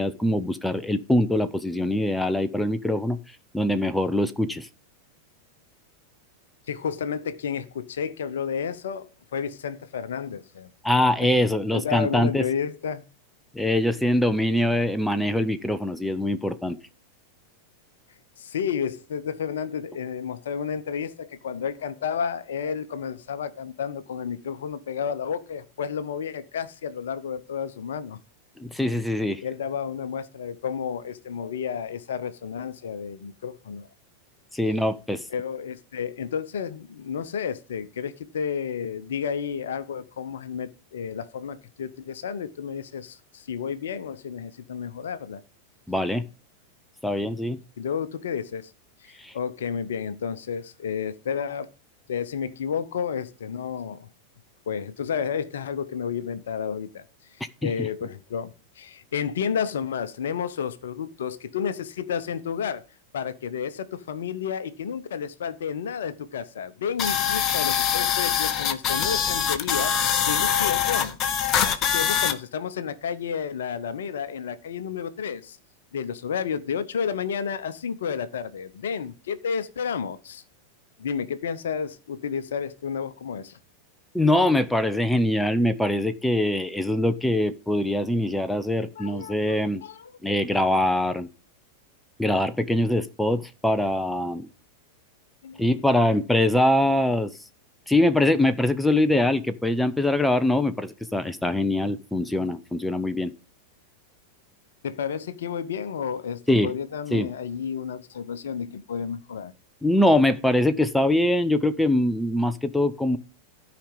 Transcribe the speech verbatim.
es como buscar el punto, la posición ideal ahí para el micrófono, donde mejor lo escuches. Sí, justamente quien escuché que habló de eso fue Vicente Fernández. Eh. Ah, eso, los claro, cantantes, ellos tienen dominio de manejo del micrófono, sí, es muy importante. Sí, Vicente Fernández eh, mostró en una entrevista que cuando él cantaba, él comenzaba cantando con el micrófono pegado a la boca y después lo movía casi a lo largo de toda su mano. Sí, sí, sí, sí. Y él daba una muestra de cómo este, movía esa resonancia del micrófono. Sí, no, pues... Pero, este, entonces, no sé, este, ¿querés que te diga ahí algo de cómo es el, eh, la forma que estoy utilizando? Y tú me dices si voy bien o si necesito mejorarla. Vale, está bien, sí. ¿Y luego tú qué dices? Ok, muy bien, entonces, eh, espera, eh, si me equivoco, este, no, pues, tú sabes, esto es algo que me voy a inventar ahorita. Eh, por ejemplo, en Tiendas o Más tenemos los productos que tú necesitas en tu hogar, para que des a tu familia y que nunca les falte nada en tu casa. Ven y visita los precios en nuestra nueva estantería de investigación. Estamos en la calle La Alameda, en la calle número tres, de los horarios de ocho de la mañana a cinco de la tarde. Ven, ¿qué te esperamos? Dime, ¿qué piensas utilizar este, una voz como esa? No, me parece genial, me parece que eso es lo que podrías iniciar a hacer, no sé, eh, grabar... grabar pequeños spots para, sí, para empresas. Sí, me parece, me parece que eso es lo ideal, que puedes ya empezar a grabar. No, me parece que está, está genial, funciona, funciona muy bien. ¿Te parece que voy bien o este, sí, podría darme sí. allí una observación de que puede mejorar? No, me parece que está bien. Yo creo que más que todo como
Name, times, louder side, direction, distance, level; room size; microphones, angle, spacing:
voice 1, 0.0-3.2 3.5-4.7 10.8-12.4 13.5-16.8 28.6-29.4 34.5-35.2 45.9-46.3 47.0-47.6 49.2-49.3 57.6-57.9 84.1-89.8 90.2-91.3 92.2-94.5 95.6-97.3 97.9-103.3 106.5-106.7 107.1-107.3 109.8-113.2, left 1 dB, 5° left, 0.7 m, -23 dB
voice 2, 6.7-10.7 11.7-13.1 18.4-28.2 29.4-33.9 35.3-45.4 47.8-48.7 49.0-51.7 52.1-54.1 54.7-57.1 57.3-62.8 63.1-70.0 70.3-71.2 71.6-75.6 75.9-80.4 81.0-83.6 89.0-90.1 95.4-95.8 104.8-109.5, left 7 dB, 60° left, 0.9 m, -31 dB
sound 1, 67.0-72.3, left 8 dB, 35° left, 1.0 m, -23 dB
13.0 x 5.1 x 5.3 m
figure-of-eight pair, 90°, 0 cm